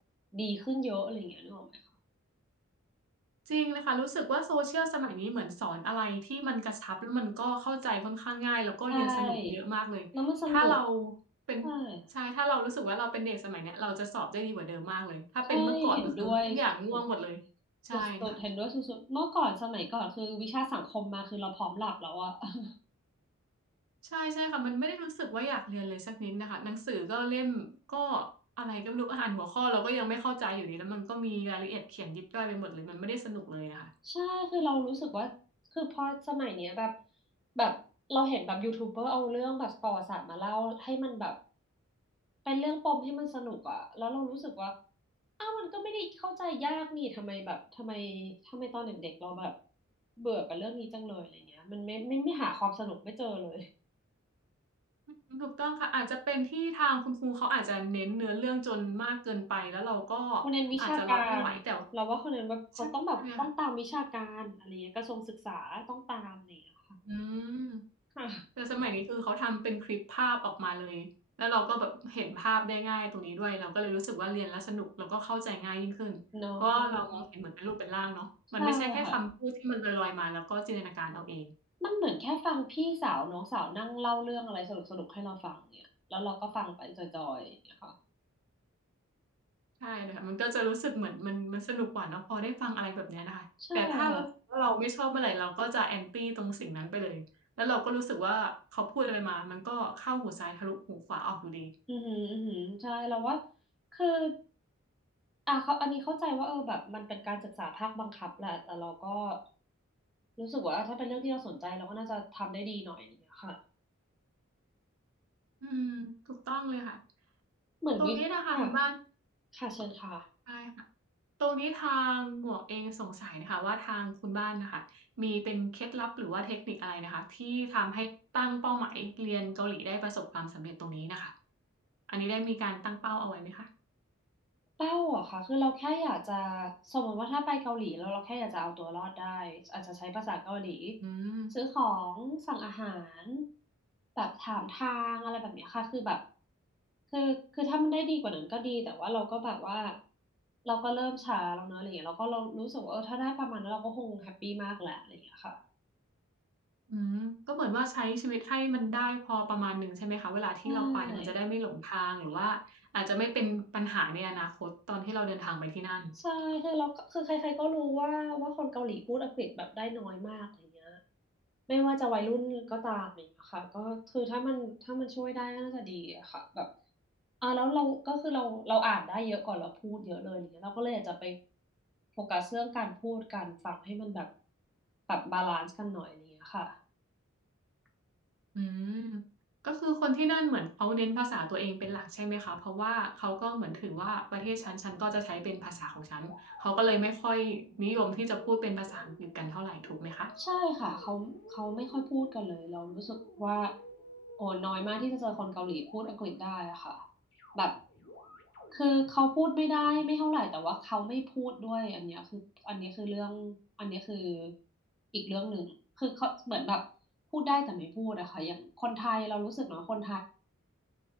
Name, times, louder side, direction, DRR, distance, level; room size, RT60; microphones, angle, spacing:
voice 1, 0.3-1.7 8.9-9.6 10.1-10.7 11.6-12.0 15.5-16.6 17.9-22.7 34.0-35.3 35.7-36.9 37.6-37.8 38.1-41.3 42.5-44.7 45.4-49.5 50.2-53.7 60.4-61.6 61.9-66.6 68.2-68.4 76.3-77.0 78.6-79.2 81.8-85.8 86.1-87.5 87.8-87.9 93.6-94.2 101.9-103.4 103.9-104.3 105.5-109.4 110.4-113.6 117.8-118.2 118.5-118.7 119.5-120.2 134.8-141.0 141.5-143.4 144.2-146.2 147.1-150.0 150.6-155.6 160.6-161.4 166.2-171.0 171.7-176.7 177.4-181.3 182.2-184.3 185.1-186.8 200.4-203.7 204.4-207.1 207.5-207.7 208.7-214.5 215.1-216.8 217.3-220.2, left 1 dB, ahead, 0 dB, 0.5 m, -34 dB
voice 2, 3.5-10.1 10.5-11.1 11.5-11.7 12.1-17.4 17.8-18.4 24.1-28.3 28.6-33.9 55.3-60.5 60.8-61.8 63.2-63.4 67.1-67.8 68.6-71.1 71.4-76.2 76.6-81.5 89.8-93.5 93.7-97.2 97.6-101.7 115.6-117.0 118.0-119.0 120.5-120.7 121.4-131.3 132.1-133.7 141.0-141.5 156.9-162.6 162.9-166.1 188.5-189.2 189.6-200.3, right 3 dB, 80° right, 6 dB, 0.5 m, -33 dB
sound 1, 191.8-193.2 193.5-206.6 207.3-210.6, left 1 dB, 55° left, 0.6 m, -53 dB
2.2 x 2.1 x 2.8 m, 0.35 s
head